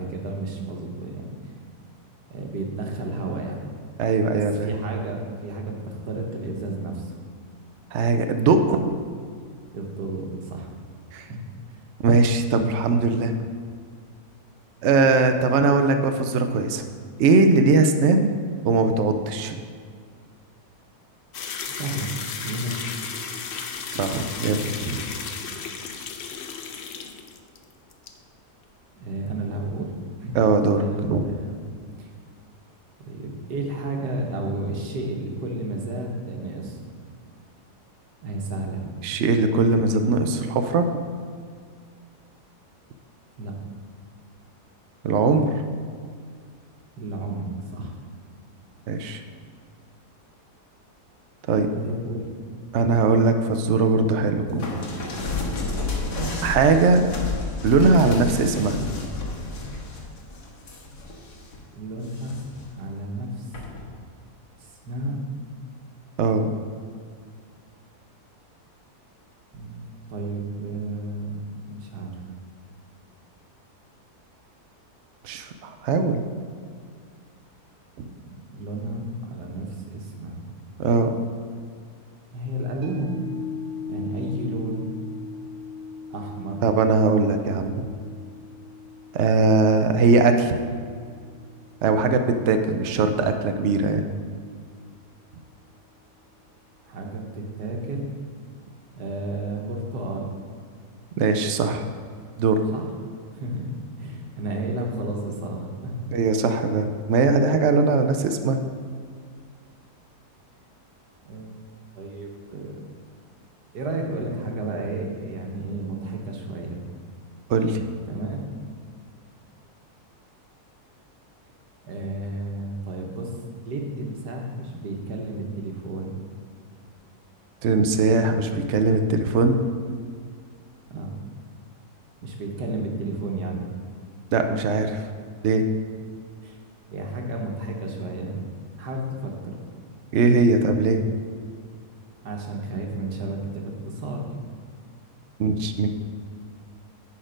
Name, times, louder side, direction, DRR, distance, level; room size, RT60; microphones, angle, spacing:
voice 1, 0.0-1.4 2.3-3.6 4.3-7.1 9.7-10.7 11.3-11.4 12.9-13.1 21.7-22.1 22.4-22.8 25.4-25.6 29.0-29.9 30.2-30.4 30.7-31.6 32.0-32.1 33.0-36.8 38.2-38.9 43.4-43.5 47.0-47.9 51.7-52.4 61.7-62.4 62.7-63.5 64.6-65.2 69.5-71.4 71.7-72.1 78.1-78.2 78.5-80.4 82.3-83.1 83.9-84.9 86.1-86.6 96.8-98.1 98.9-100.3 102.7-102.9 103.3-103.7 104.0-106.1 111.2-111.5 111.9-112.8 113.7-116.8 118.1-118.4 121.8-123.3 123.6-126.1 130.9-131.2 132.2-133.7 136.4-136.6 136.9-138.4 138.8-139.6 142.2-144.4, right 2 dB, 80° right, 1 dB, 1.6 m, -32 dB
voice 2, 4.0-4.7 7.9-9.0 11.1-11.3 12.0-13.5 14.8-16.8 17.2-18.3 18.6-19.6 23.9-25.0 30.3-30.8 31.1-31.2 39.0-40.9 45.0-45.5 48.9-49.2 51.5-51.7 52.7-54.7 56.4-57.1 57.6-58.9 66.2-66.5 75.2-76.2 78.0-78.1 80.8-81.2 86.6-87.9 89.1-90.7 91.8-94.0 101.2-101.8 102.4-102.6 106.1-108.6 117.5-117.9 127.6-129.7 134.3-135.0 135.4-135.7 140.1-141.1 145.4-145.9, right 3 dB, 65° right, 7 dB, 0.7 m, -20 dB
sound 1, 21.3-27.6 27.9-28.1, left 6 dB, 60° left, 0.7 m, -34 dB
sound 2, 54.6-61.6 62.0-62.7 63.5-63.9, left 3 dB, 85° left, 1.7 m, -31 dB
sound 3, 82.8-93.2 93.6-93.7, left 5 dB, 45° right, 1.5 m, -40 dB
10.0 x 4.4 x 5.0 m, 2.1 s
omnidirectional pair, 1.7 m